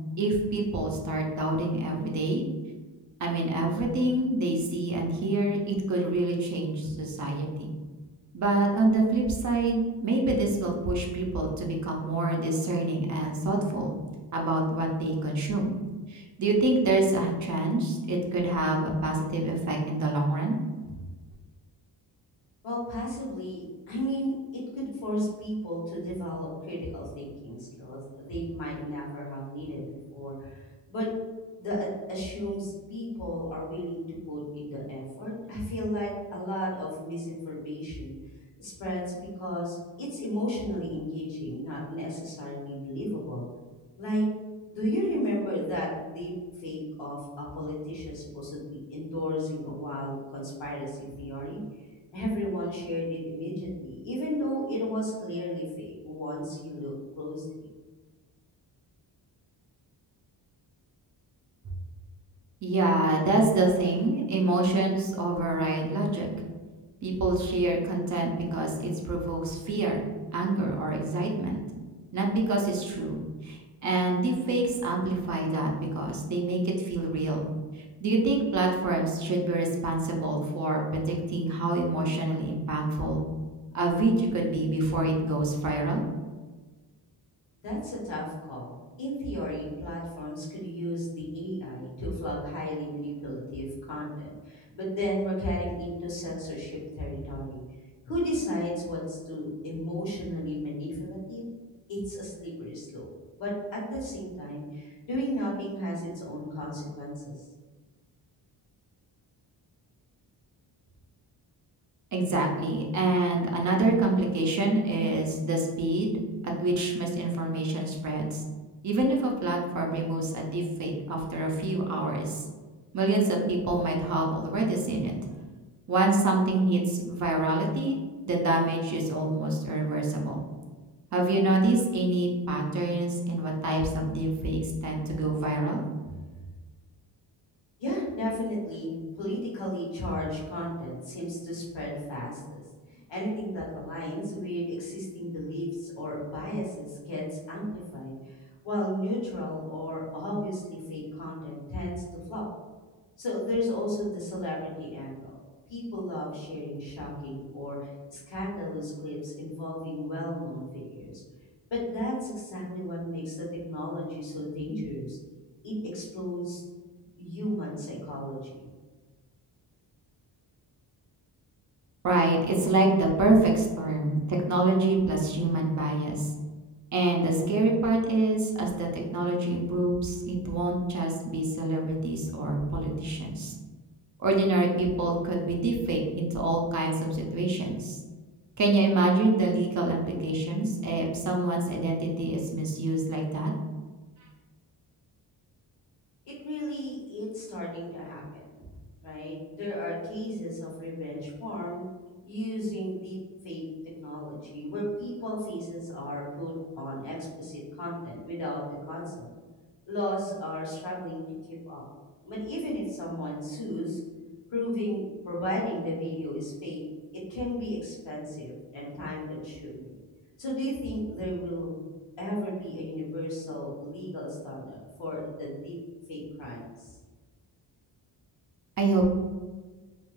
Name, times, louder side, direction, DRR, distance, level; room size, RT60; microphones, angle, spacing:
voice 1, 0.2-2.4 3.2-7.7 8.3-14.0 14.3-15.8 16.1-20.6 62.6-66.3 67.0-70.0 70.3-71.6 72.1-77.5 77.8-83.2 83.7-86.0 112.1-116.2 116.4-118.4 118.8-122.4 122.9-125.2 125.9-128.0 128.3-130.4 131.1-135.8 172.0-176.3 176.9-183.5 184.2-188.0 188.6-193.5 228.8-229.1, right 2 dB, 40° right, 1 dB, 0.5 m, -26 dB
voice 2, 22.6-29.8 30.1-30.6 30.9-31.1 31.6-38.2 38.6-43.5 44.0-44.2 44.7-46.3 46.6-51.6 52.1-57.4 87.6-97.6 98.1-101.4 101.9-103.1 103.4-107.3 137.8-142.6 142.9-148.3 148.6-152.0 152.3-152.4 153.2-155.3 155.7-161.2 161.7-165.2 165.6-166.6 167.2-168.7 196.3-198.7 199.0-201.9 202.2-203.2 203.4-203.6 204.0-208.6 208.8-209.3 209.9-211.2 211.5-211.8 212.2-214.0 214.5-216.8 217.1-220.0 220.4-221.8 222.2-225.8 226.1-226.9, equal, 70° left, -5 dB, 1.1 m, -34 dB
2.5 x 2.2 x 3.1 m, 1.3 s
wide cardioid pair, 115°, 45 cm